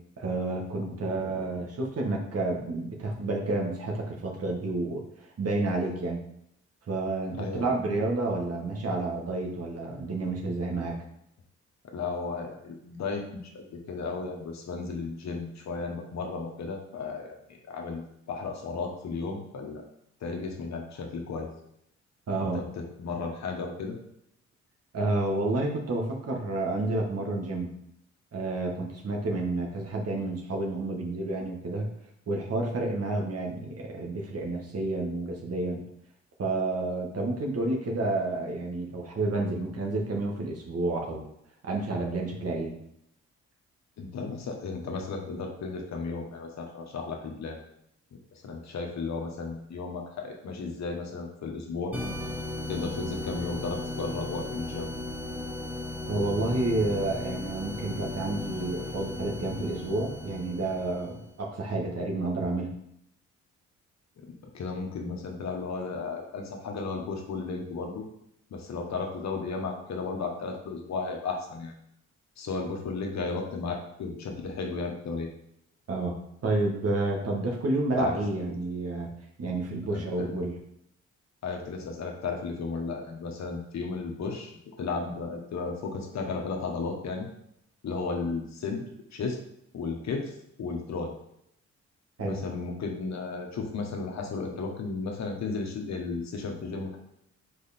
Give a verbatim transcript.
آآ كنت آه، شُفت إنك بتاخد بالك كده من صحتك الفترة دي وباين عليك يعني، فأنت أيوه. بتلعب رياضة والّا ماشي على diet والّا الدنيا ماشية إزاي معاك؟ لأ هو الdiet مش قد كده أوي يعني، بس بانزل الgym شوية يعني باتمرّن وكده، فيعني عامل باحرق سعرات في اليوم، فبالتالي جسمي يعني بشكل كويس. أنت آه. بتتمرّن حاجة أو كده؟ آآ والله كنت بافكّر أنزل أتمرّن gym. آآ كنت سمعت من كذا حد يعني من صحابي إن هم بينزلوا يعني وكده، والحوار فارق معاهم يعني آه، بيفرق نفسيًا وجسديًا. فأنت ممكن تقول لي كده يعني لو حابب أنزل ممكن أنزل كام يوم في الأسبوع أو أمشي على plan شكلها إيه؟ أنت مثلًا أنت مثلًا تقدر تنزل كام يوم؟ يعني مثلًا عشان أشرح لك الplan. مثلًا أنت شايف اللي هو مثلًا يومك ح ماشي إزاي مثلًا في الأسبوع، تقدر تنزل كام يوم تعرف تفرّغ وقت للgym؟ هو والله آه، يعني أنا ممكن دلوقتي عندي فاضي ثلاث أيام في الأسبوع، يعني ده أقصى حاجة تقريبًا أقدر أعملها. كده ممكن مثلًا تلعب اللي هو أنسب حاجة اللي هو الpush pull leg برضه، بس لو تعرف تزوّد أيام عن كده برضه عن ثلاثة في الأسبوع هيبقى أحسن يعني. بس هو الpush pull leg هيغطي معاك بشكل حلو يعني التمرين. آه. طيب آه، طب ده في كل يوم بالعب تعرف إيه يعني آه، يعني في الpush أو ال الpull؟ أيوه كنت لسه هاسألك تعرف اللي فيهم والّا لأ، يعني مثلًا في يوم الpush بتلعب بتبقى الfocus بتاعك على ثلاث عضلات يعني، اللي هو الصدر chest والكتف والتراي. حلو. مثلًا ممكن آه، تشوف مثلًا على حسب أنت ممكن مثلًا تنزل الش الsession في الgym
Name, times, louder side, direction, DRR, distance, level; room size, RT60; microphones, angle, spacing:
voice 1, 0.2-6.2 6.9-11.0 22.3-22.6 24.9-27.7 28.3-31.9 32.3-35.8 36.4-41.2 41.6-42.7 56.1-62.7 75.9-76.1 76.4-79.1 79.4-80.5 92.2-92.4, right 2 dB, 55° right, 0 dB, 1.7 m, -30 dB
voice 2, 0.8-1.6 7.3-7.8 11.9-17.4 17.7-18.0 18.3-19.8 20.2-21.5 22.4-24.0 44.0-47.6 48.3-51.9 52.7-54.9 64.2-64.3 64.5-68.0 68.5-71.7 72.4-75.3 78.0-78.2 79.9-80.4 81.4-87.3 87.8-88.9 89.1-89.4 89.7-91.1 92.2-97.0, left 4 dB, 65° left, 2 dB, 1.4 m, -34 dB
sound 1, 51.9-61.3, left 1 dB, 5° right, 1.4 m, -36 dB
4.9 x 4.9 x 4.3 m, 0.75 s
cardioid pair, 65°, 29 cm